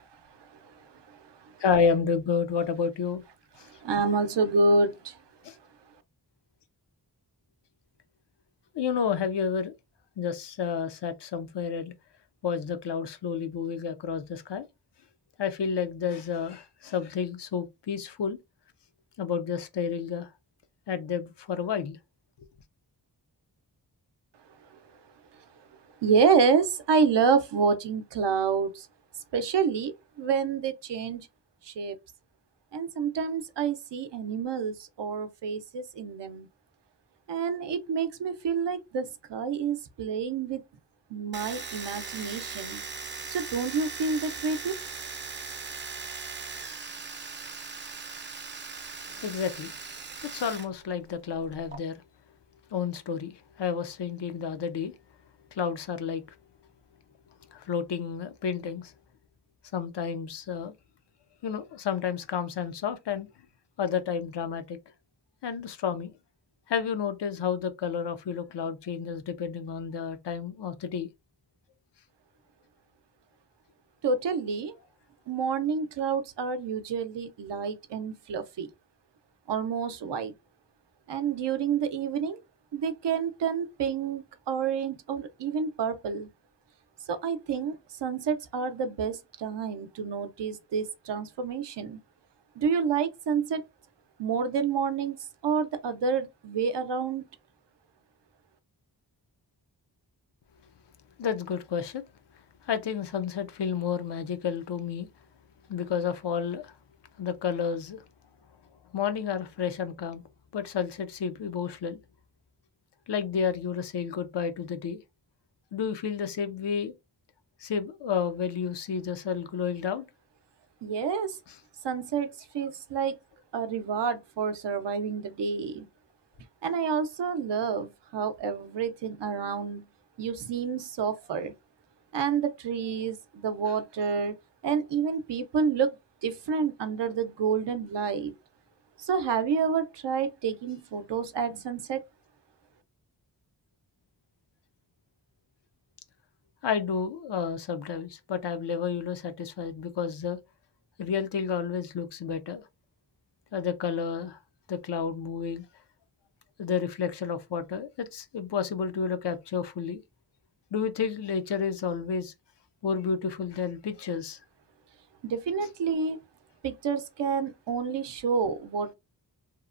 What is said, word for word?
I am doing good. What about you? I'm also good. You know, have you ever just uh, sat somewhere and watched the clouds slowly moving across the sky? I feel like there's uh, something so peaceful about just staring uh, at them for a while. Yes, I love watching clouds, especially when they change shapes. And sometimes I see animals or faces in them. And it makes me feel like the sky is playing with my imagination. So don't you feel that way too? Exactly. It's almost like the cloud have their own story. I was thinking the other day, clouds are like floating paintings. Sometimes uh, you know sometimes calm and soft, and other time dramatic and stormy. Have you noticed how the color of yellow cloud changes depending on the time of the day? Totally. Morning clouds are usually light and fluffy, almost white. And during the evening, they can turn pink, orange, or even purple. So I think sunsets are the best time to notice this transformation. Do you like sunsets more than mornings or the other way around? That's good question. I think sunset feel more magical to me because of all the colors. Morning are fresh and calm, but sunset seem emotional, like they are you know saying goodbye to the day. Do you feel the same way same uh, when you see the sun glowing down? Yes, sunsets feels like a reward for surviving the day. And I also love how everything around you seems softer. And the trees, the water, and even people look different under the golden light. So, have you ever tried taking photos at sunset? I do uh, sometimes, but I'm never, you know, satisfied because the real thing always looks better. Uh, the color, the cloud moving, the reflection of water. It's impossible to, you know, capture fully. Do you think nature is always more beautiful than pictures? Definitely, pictures can only show what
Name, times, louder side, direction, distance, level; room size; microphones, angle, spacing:
voice 1, 1.6-3.2 5.4-5.5 8.7-9.7 10.2-11.9 12.4-14.6 15.4-18.4 19.2-20.3 20.9-22.0 49.2-49.7 50.3-52.0 52.7-54.9 55.6-56.2 57.5-58.8 59.7-60.7 61.4-63.3 63.8-64.8 65.4-66.1 66.7-71.1 101.2-102.0 102.7-105.1 105.7-106.6 107.2-108.0 108.9-110.2 110.5-112.0 113.1-115.0 115.7-116.9 117.6-120.0 146.6-150.4 151.0-152.6 153.5-154.4 154.7-155.6 156.6-160.0 160.7-162.3 162.8-164.4, left 7 dB, 75° left, 0.5 m, -30 dB
voice 2, 3.6-5.2 26.0-28.9 29.3-31.3 31.6-32.0 32.7-36.5 37.3-40.6 41.1-42.8 43.3-44.8 74.0-74.7 75.3-78.7 79.5-80.3 81.1-82.4 82.7-86.3 87.1-87.7 88.0-92.0 92.6-93.6 94.2-95.2 95.4-97.2 120.8-121.4 121.8-122.3 122.5-123.1 123.5-125.9 126.6-129.8 130.2-131.5 132.1-134.3 134.6-135.9 136.2-138.3 139.0-142.0 165.2-166.2 166.6-168.9, right 5 dB, 75° right, 0.6 m, -28 dB
Domestic sounds home sounds, 41.3-50.7 50.9-51.8, right 5 dB, 25° right, 0.5 m, -39 dB
2.9 x 2.0 x 2.4 m
wide cardioid pair, 60°, 42 cm